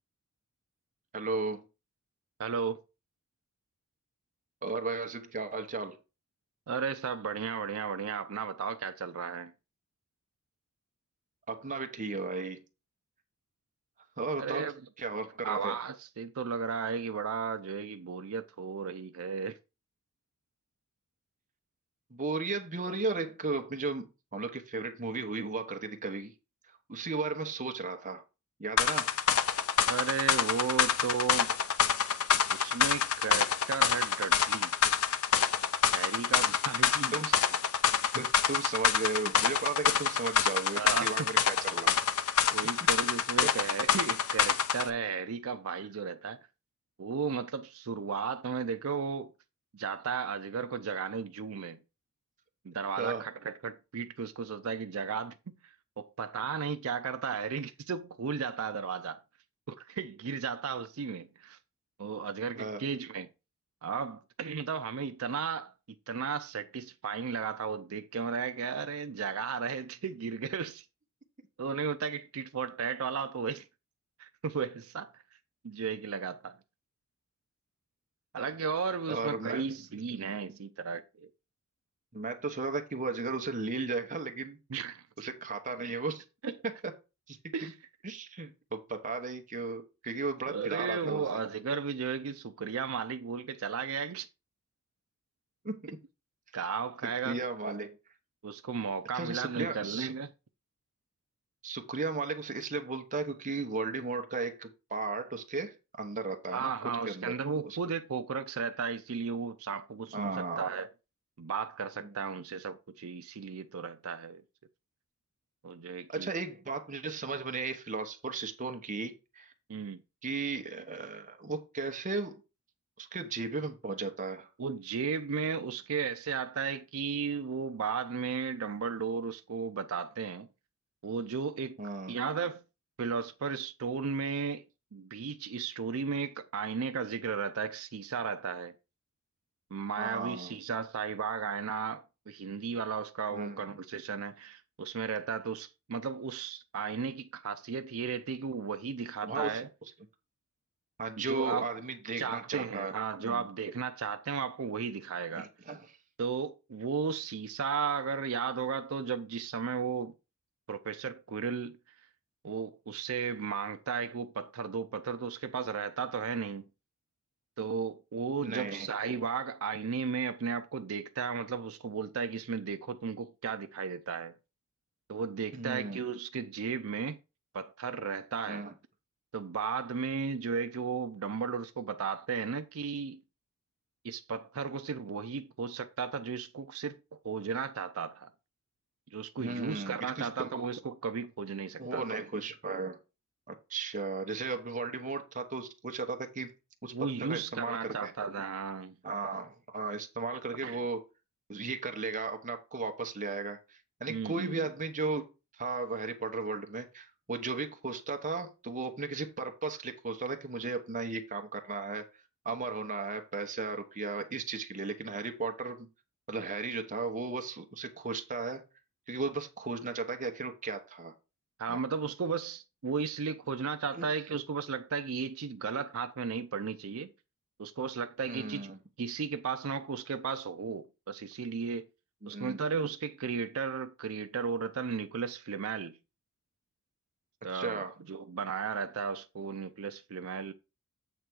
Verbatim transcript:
Hello. Hello. और भाई हर्षित, क्या हाल चाल? अरे सब बढ़िया बढ़िया बढ़िया, अपना बताओ क्या चल रहा है। अपना भी ठीक है भाई। और अरे बताओ, क्या हो कर रहे थे? आवाज से तो लग रहा है कि बड़ा जो है कि बोरियत हो रही है। बोरियत भी हो रही है, और एक अपनी जो हम लोग की फेवरेट मूवी हुई हुआ करती थी कभी, उसी के बारे में सोच रहा था। याद है ना? अरे वो तो उसमें कैरेक्टर है डडली, हैरी का भाई। तुम तु, तुम समझ गए हो, मुझे पता था कि तुम समझ जाओगे मेरे दिमाग में क्या चल रहा वही करो जो उसमें एक है कैरेक्टर है हैरी का भाई जो रहता है। वो मतलब शुरुआत में देखो, वो जाता है अजगर को जगाने जू में, है। दरवाजा हाँ, खट खट खट पीट के उसको सोचता है कि जगा दे। और पता नहीं क्या करता है हैरी, कैसे खुल जाता है दरवाजा। वो गिर जाता है उसी में, वो अजगर के हाँ। केज में। अब मतलब हमें इतना इतना सेटिस्फाइंग लगा था वो देख के, मतलब है कि अरे जगा रहे थे गिर गए उसी। तो नहीं होता कि टिट फॉर टैट वाला, तो वैसा वैसा जो है कि लगा था। हालांकि और भी उसमें और मैं कई सीन हैं इसी तरह के। मैं तो सोचा था कि वो अजगर उसे ले जाएगा, लेकिन उसे खाता नहीं है वो। लेकिन वो पता नहीं क्यों, क्योंकि वो बड़ा चिढ़ा रहा अरे था वो उसे। अजगर भी जो है कि शुक्रिया मालिक बोल के चला गया कि गाँव खाएगा। शुक्रिया मालिक। उसको मौका अच्छा, उसे मिला शुक्रिया निकलने का। शुक्रिया मालिक उसे इसलिए बोलता है क्योंकि वोल्डेमॉर्ट का एक पार्ट उसके अंदर रहता है ना, हाँ खुद हाँ, के उसके अंदर अंदर वो उस। खुद एक होक्रक्स रहता है, इसीलिए वो सांपों को सुन सकता हाँ। है, बात कर सकता है उनसे, सब कुछ इसीलिए तो रहता है। वो जो है कि अच्छा, एक बात मुझे समझ में नहीं आई फिलोसफर स्टोन की, हम्म, कि अ, वो कैसे उसके जेबे में पहुंच जाता है। वो जेब में उसके ऐसे आता है कि वो बाद में डंबलडोर उसको बताते हैं। वो जो एक हाँ, याद है, फिलोसफर स्टोन में बीच स्टोरी में एक आईने का जिक्र रहता है, एक शीशा रहता है, मायावी हाँ। शीशा साहिबाग आईना, हिंदी वाला उसका वो हम्म। कन्वर्सेशन है उसमें रहता है। तो उस मतलब उस आईने की खासियत ये रहती है कि वो वही वहाँ दिखाता उस, है उस हाँ, जो जो आप आदमी देखना चाहते चाहता हैं। है। हाँ, जो आप देखना चाहते हैं वो आपको वही दिखाएगा। तो वो शीशा, अगर याद होगा तो जब जिस समय वो प्रोफेसर क्विरल वो उससे मांगता है कि वो पत्थर दो पत्थर, तो उसके पास रहता तो है नहीं। तो वो जब नहीं। शाहीबाग आईने में अपने आप को देखता है, मतलब उसको बोलता है कि इसमें देखो तुमको क्या दिखाई देता है। तो वो देखता है कि हम्म। उसके जेब में पत्थर रहता है। हाँ, तो बाद में जो है कि वो डम्बलडोर उसको बताते हैं ना कि इस पत्थर को सिर्फ वही खोज सकता था जो इसको सिर्फ खोजना चाहता था, जो उसको यूज हम्म करना किस किस चाहता था वो इसको कभी खोज नहीं सकता वो था। नहीं खोज पाया। अच्छा, जैसे अब वोल्डेमॉर्ट था तो उस- वो चाहता था कि उस वो पत्थर का यूज इस्तेमाल करना करके, चाहता था, हाँ। हाँ हाँ, इस्तेमाल करके वो ये कर लेगा, अपने आप को वापस ले आएगा। यानी कोई भी हम्म, आदमी जो था हैरी पॉटर वर्ल्ड में, वो जो भी खोजता था तो वो अपने किसी पर्पस के लिए खोजता था कि मुझे अपना ये काम करना है, अमर होना है, पैसा रुपया इस चीज के लिए। लेकिन हैरी पॉटर मतलब हैरी जो था वो बस उसे खोजता है क्योंकि वो बस खोजना चाहता है कि आखिर वो क्या था। हाँ, हाँ। मतलब उसको बस वो इसलिए खोजना चाहता है कि उसको बस लगता है कि ये चीज गलत हाथ में नहीं पड़नी चाहिए। उसको बस लगता है कि ये चीज हम्म। किसी के पास ना हो, कि उसके पास हो, बस इसीलिए उसको हम्म। मिलता रहे। उसके क्रिएटर क्रिएटर वो रहता है निकोलस फ्लेमेल, अच्छा। जो बनाया रहता है उसको, निकोलस फ्लेमेल।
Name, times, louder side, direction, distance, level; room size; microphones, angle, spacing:
voice 1, 1.1-1.6 4.6-6.0 11.5-12.6 14.2-14.7 15.0-15.8 22.1-24.1 24.3-26.3 26.9-28.2 28.6-29.1 37.1-37.5 38.2-41.9 53.0-53.2 62.6-62.8 79.1-79.6 80.1-80.2 82.1-84.6 85.2-86.2 86.6-86.7 87.3-87.7 88.0-91.2 95.6-96.0 97.2-98.0 99.1-100.1 101.6-106.7 107.1-107.3 107.7-107.8 110.1-110.6 112.0-112.1 116.1-119.5 120.2-122.4 123.0-124.5 131.8-132.2 140.0-140.5 143.3-143.7 149.2-149.6 151.0-152.9 153.2-153.5 155.4-155.9 168.4-168.9 175.5-176.0 178.5-178.7 189.4-190.5 191.8-193.0 193.5-196.5 196.8-196.9 197.2-198.1 199.0-201.0 201.5-203.6 204.0-205.3 205.6-212.1 212.4-215.9 216.3-218.6 219.1-221.1 221.7-221.9 223.9-224.1 228.3-228.8 232.2-232.6 237.5-237.9, right 3 dB, 35° right, 1.0 m, -35 dB
voice 2, 2.4-2.8 6.7-9.5 14.4-14.7 15.4-19.6 29.9-31.5 32.5-34.7 35.9-37.2 38.1-38.2 40.7-41.3 42.5-46.4 47.0-49.3 49.7-51.8 52.6-55.3 55.6-59.2 59.7-61.6 62.0-63.3 63.8-65.7 66.1-70.8 71.6-73.6 74.2-75.2 75.6-76.6 78.3-81.3 84.7-85.3 86.4-86.6 87.5-87.7 90.5-94.3 96.5-97.4 98.4-100.3 106.5-110.9 111.4-114.4 115.6-116.3 119.7-120.0 124.6-130.5 131.0-131.8 132.1-132.6 133.0-134.6 134.9-138.7 139.7-149.7 151.2-151.8 152.2-155.5 156.2-160.1 160.7-161.8 162.4-166.7 167.6-174.3 175.1-177.2 177.5-178.6 179.3-183.2 184.0-187.0 187.2-188.3 189.1-192.3 196.9-198.9 200.6-200.8 204.1-204.7 221.6-227.1 227.6-228.7 229.0-231.9 232.3-236.0 237.4-240.5, right 6 dB, 80° right, 0.5 m, -34 dB
sound 1, 28.8-44.9, left 7 dB, 90° left, 0.7 m, -27 dB
8.1 x 3.4 x 6.2 m
head